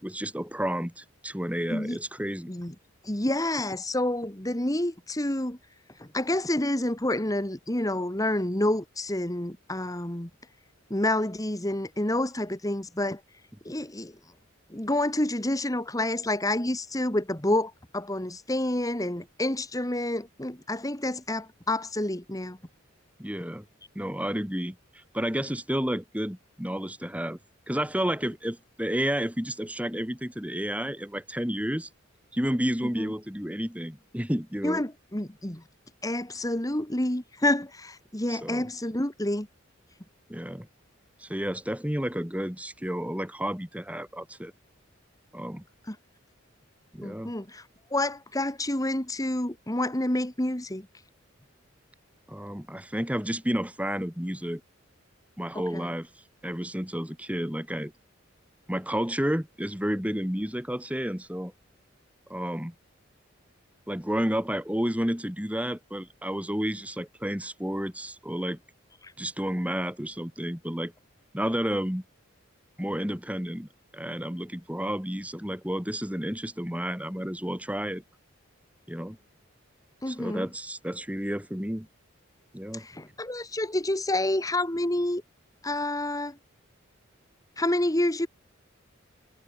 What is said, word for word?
with just a prompt to an A I. It's crazy. Yeah. So the need to, I guess it is important to, you know, learn notes and um, melodies and, and those type of things. But it, going to traditional class like I used to with the book up on the stand and instrument, I think that's ap- obsolete now. Yeah, no, I'd agree. But I guess it's still like good knowledge to have. Because I feel like if, if the A I, if we just abstract everything to the A I, in like ten years, human beings won't be able to do anything. you know? Human, absolutely. yeah, so, absolutely. Yeah. So yeah, it's definitely like a good skill or like hobby to have, I'd say. Um, yeah. Mm-hmm. What got you into wanting to make music? Um, I think I've just been a fan of music my whole okay. life, ever since I was a kid. Like I, my culture is very big in music, I'd say, and so, um, like growing up, I always wanted to do that, but I was always just like playing sports or like just doing math or something. But like now that I'm more independent and I'm looking for hobbies, I'm like, well, this is an interest of mine. I might as well try it, you know? Mm-hmm. So that's that's really it for me. Yeah. I'm not sure. Did you say how many uh how many years you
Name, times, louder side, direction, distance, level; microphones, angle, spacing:
voice 1, 0.0-2.5 23.2-23.6 23.9-27.4 27.7-31.9 32.3-34.8 38.3-38.7 40.3-40.7 41.2-44.5 45.3-45.6 46.9-47.3 52.3-54.6 55.4-56.1 56.4-57.9 58.7-61.5 62.3-62.7 63.9-68.6 69.2-70.9 71.3-72.0 72.8-73.7 73.9-78.0 78.9-79.2 80.1-81.9 82.5-82.8, equal, 5° right, 2.8 m, -31 dB
voice 2, 3.0-5.6 6.0-10.3 10.9-13.2 13.7-14.1 14.7-22.6 33.0-33.1 34.6-35.6 36.0-39.5 45.9-46.0 47.0-47.6 47.9-50.9 55.5-55.9 80.0-80.5 82.7-85.2 85.6-86.4 87.6-88.3, left 1 dB, 15° left, 2.0 m, -28 dB
head